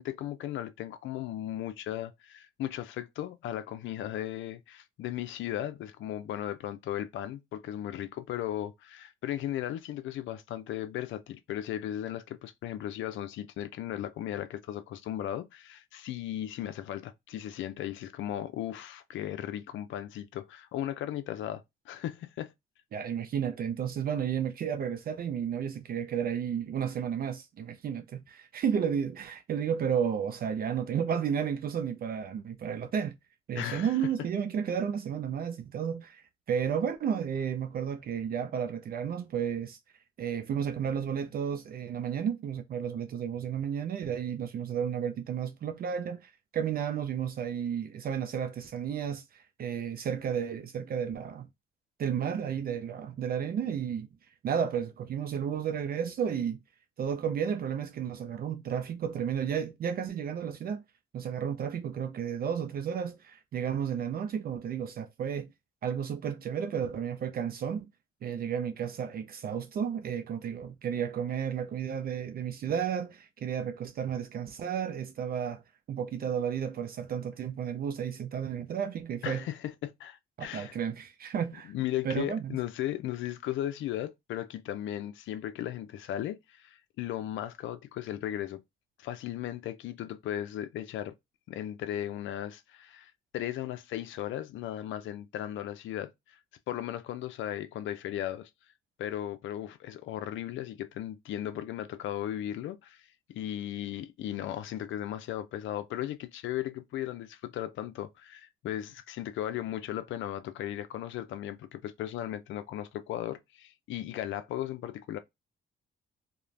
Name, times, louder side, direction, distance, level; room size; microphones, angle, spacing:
voice 1, 0.0-22.5 33.6-33.9 79.2-80.8 81.7-88.6 89.0-91.1 91.5-96.1 96.7-98.5 99.0-103.1 103.3-115.2, left 12 dB, 75° left, 0.4 m, -36 dB
voice 2, 22.9-33.1 33.5-39.8 40.2-51.5 52.0-54.1 54.4-56.6 57.0-60.8 61.1-65.5 65.8-67.9 68.2-75.6 75.9-79.5 80.4-81.7 82.0-82.6, right 8 dB, 50° right, 0.4 m, -32 dB
2.4 x 2.1 x 3.2 m
cardioid pair, 90°, 20 cm